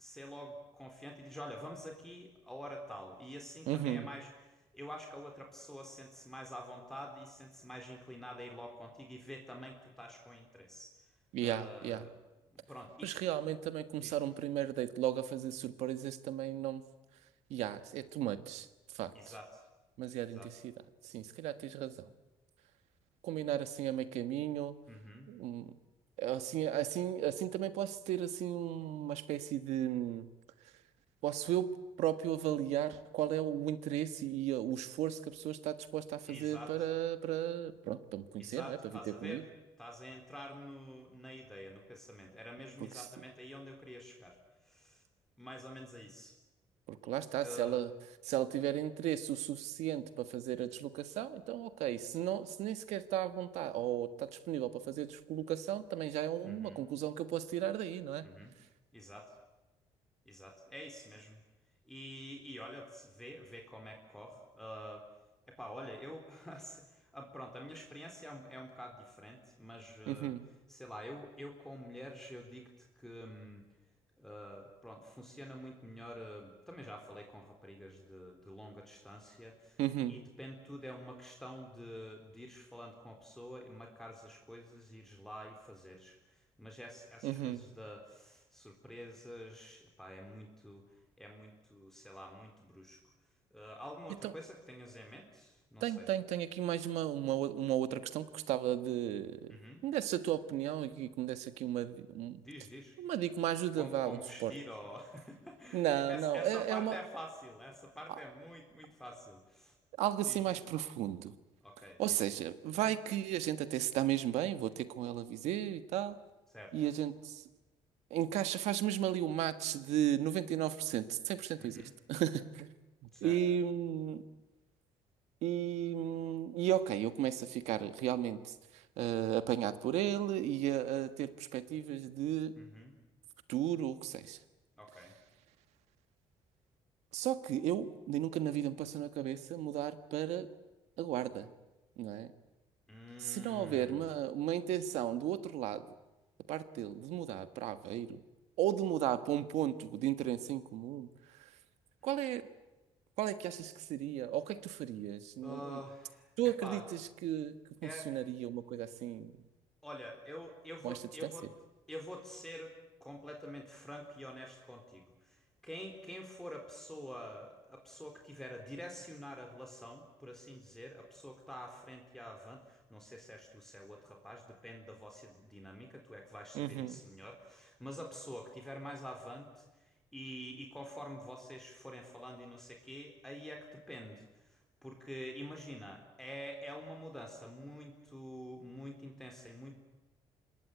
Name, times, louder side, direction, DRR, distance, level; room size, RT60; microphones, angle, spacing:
voice 1, 0.0-10.9 11.4-12.2 12.5-13.2 14.0-14.2 19.1-19.6 20.3-20.5 24.9-25.3 36.3-36.7 38.4-39.4 39.8-44.4 44.6-45.0 45.4-46.3 47.4-47.8 56.4-56.9 58.2-58.5 58.9-59.3 60.3-61.4 61.9-65.0 65.5-70.3 70.7-72.7 73.0-73.6 74.2-86.2 86.6-90.8 91.2-93.0 93.5-96.1 99.5-99.8 102.4-103.0 103.7-109.7 110.3-110.5 111.6-112.2 116.5-116.7 121.6-121.9 123.1-123.4 132.6-132.9 134.8-135.1 142.9-144.1 155.4-156.8 157.8-158.1 159.8-161.5 161.9-162.7 163.0-189.7, equal, 5° left, 1 dB, 3.9 m, -48 dB
voice 2, 3.7-4.1 11.3-12.0 13.0-16.8 17.5-18.7 18.9-19.3 20.0-20.7 21.0-21.9 23.2-24.7 25.3-25.6 26.2-30.2 31.2-31.7 32.0-38.8 39.1-39.4 42.9-43.0 46.9-47.9 48.2-58.2 70.1-70.4 79.8-80.2 87.2-87.6 94.2-94.3 95.8-102.4 103.0-104.5 105.7-107.0 110.0-111.3 112.0-116.2 116.7-117.4 118.1-122.7 123.0-124.2 125.4-132.5 133.5-134.4 137.1-140.5 141.0-141.5 142.0-142.3 143.2-145.8 146.5-148.2 148.6-151.1 152.0-152.5 153.2-155.8 156.4-157.6 157.8-159.3 160.8-161.3 176.5-177.0, right 12 dB, 90° right, 11 dB, 1.5 m, -35 dB
26.0 x 21.5 x 9.1 m, 1.1 s
cardioid pair, 105°, 11 cm